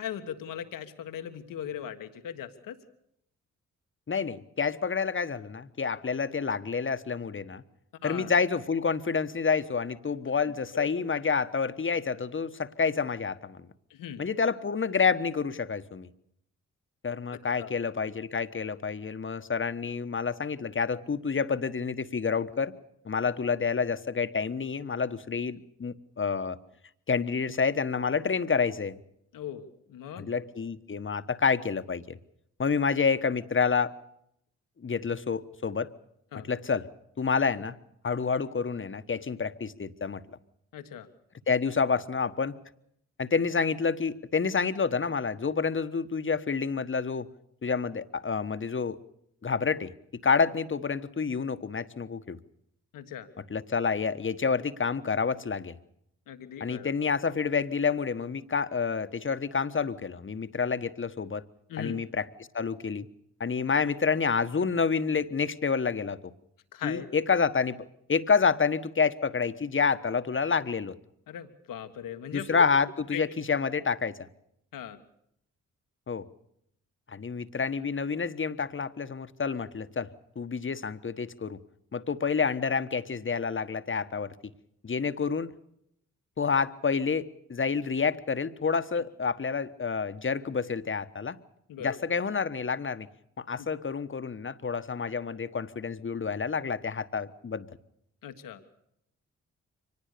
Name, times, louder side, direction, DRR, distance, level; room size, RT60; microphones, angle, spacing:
voice 1, 0.0-2.8 8.0-8.3 10.7-10.9 13.9-14.3 17.3-17.7 29.3-30.3 36.3-36.5 40.7-41.1 52.9-53.3 56.3-56.9 61.7-62.0 66.7-67.1 71.3-72.5 73.1-73.2 74.7-75.0 88.9-89.0 91.7-92.0 93.6-93.7 98.2-98.6, left 9 dB, 80° left, 8 dB, 1.6 m, -39 dB
voice 2, 4.1-7.6 8.0-13.6 14.2-16.1 17.0-22.7 23.0-26.6 27.1-29.0 30.1-32.2 32.6-33.9 34.8-35.9 36.5-36.9 37.2-37.8 38.0-40.2 41.5-42.6 43.2-47.3 47.6-49.0 49.4-49.9 50.2-52.4 53.5-55.8 56.6-61.4 61.8-62.2 62.5-63.1 63.4-66.3 66.8-67.8 68.1-71.0 72.3-74.2 76.1-76.3 77.1-80.1 80.3-81.6 81.9-84.5 84.8-85.5 86.4-91.4 91.8-93.1 93.4-97.7, left 5 dB, 40° left, 11 dB, 1.3 m, -28 dB
24.5 x 19.5 x 6.8 m, 0.74 s
supercardioid pair, 50°, 32 cm